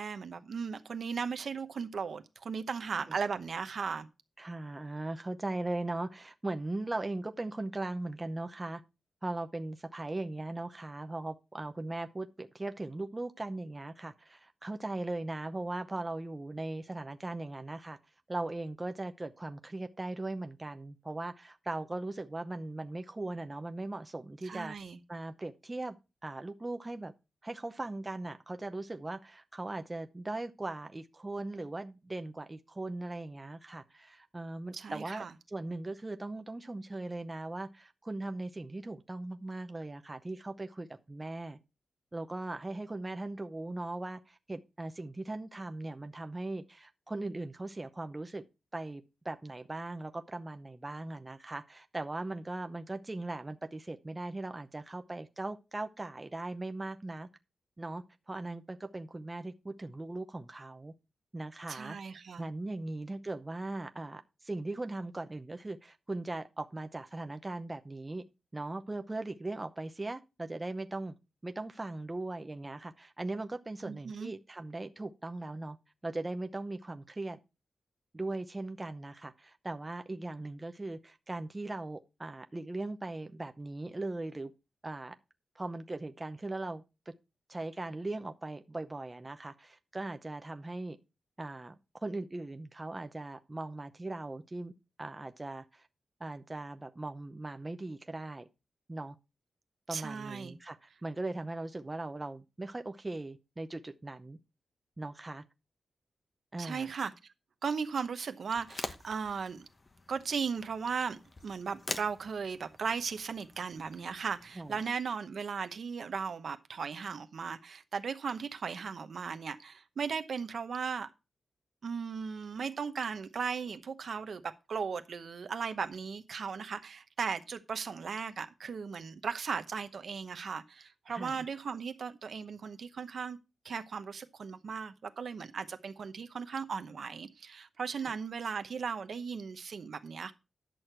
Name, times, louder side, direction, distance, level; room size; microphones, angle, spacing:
voice 1, 0.0-4.1 24.4-25.0 34.7-35.3 61.7-62.5 73.9-74.3 99.9-100.5 106.6-107.1 107.6-109.7 110.1-121.1 121.8-133.4 133.6-140.3, right 6 dB, 65° right, 0.9 m, -37 dB
voice 2, 4.4-8.8 9.2-18.0 18.3-24.8 25.1-26.0 26.2-27.1 27.4-41.6 42.1-48.4 48.7-57.3 57.8-60.9 61.3-62.0 62.4-68.2 68.5-71.2 71.4-75.8 76.0-77.4 78.1-84.5 84.8-85.1 85.6-86.8 87.5-91.0 91.4-94.7 95.0-95.9 96.2-98.4 98.9-99.1 99.9-104.4 105.0-105.4 106.5-106.9 114.6-114.8 131.1-131.4, right 2 dB, 20° right, 0.7 m, -39 dB
sound 1, 108.5-114.9, left 2 dB, 35° left, 1.0 m, -46 dB
11.0 x 6.4 x 4.5 m
wide cardioid pair, 110°, 0 cm